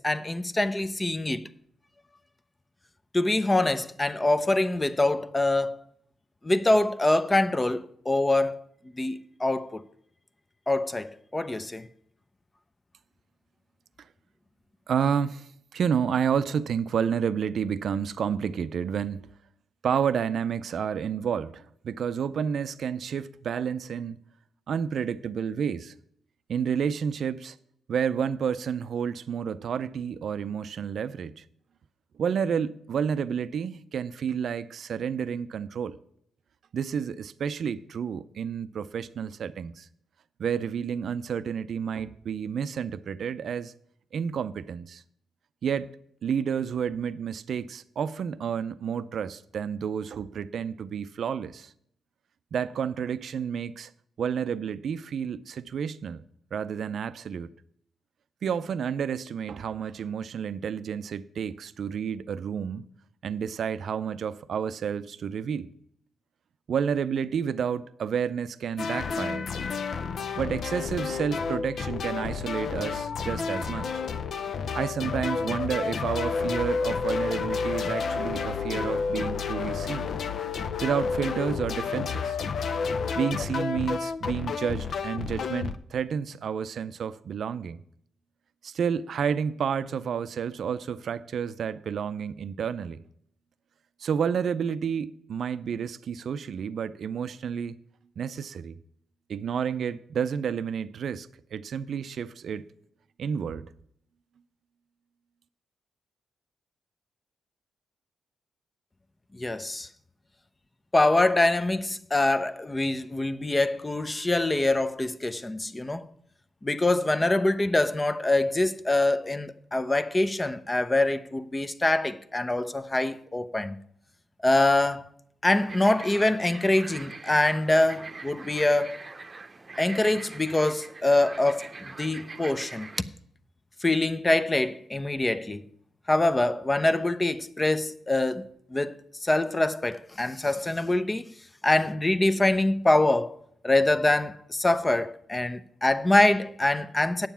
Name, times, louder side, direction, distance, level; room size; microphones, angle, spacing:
voice 1, 0.0-1.5 3.1-5.9 6.4-8.6 9.0-9.8 10.7-11.9 109.3-109.9 110.9-116.0 116.6-123.8 124.4-125.1 125.4-129.0 129.8-132.9 133.8-135.7 136.1-141.3 141.6-147.3, left 2 dB, 20° left, 0.6 m, -24 dB
voice 2, 14.9-19.2 19.8-24.2 24.7-25.9 26.5-27.6 27.9-31.4 32.2-36.0 36.7-39.9 40.4-43.7 44.1-45.0 45.6-45.9 46.2-51.7 52.5-53.9 54.2-56.2 56.5-57.5 58.4-62.9 63.2-65.7 66.7-69.5 70.4-73.9 74.7-80.1 80.8-82.4 83.1-87.8 88.6-93.0 94.0-97.7 98.2-98.8 99.3-102.6 103.2-103.7, right 7 dB, 65° right, 0.4 m, -30 dB
sound 1, 68.8-85.8, left 5 dB, 60° left, 0.5 m, -30 dB
sound 2, 125.6-133.0, right 3 dB, 35° right, 0.8 m, -42 dB
9.1 x 7.2 x 5.7 m
supercardioid pair, 60°, 0 cm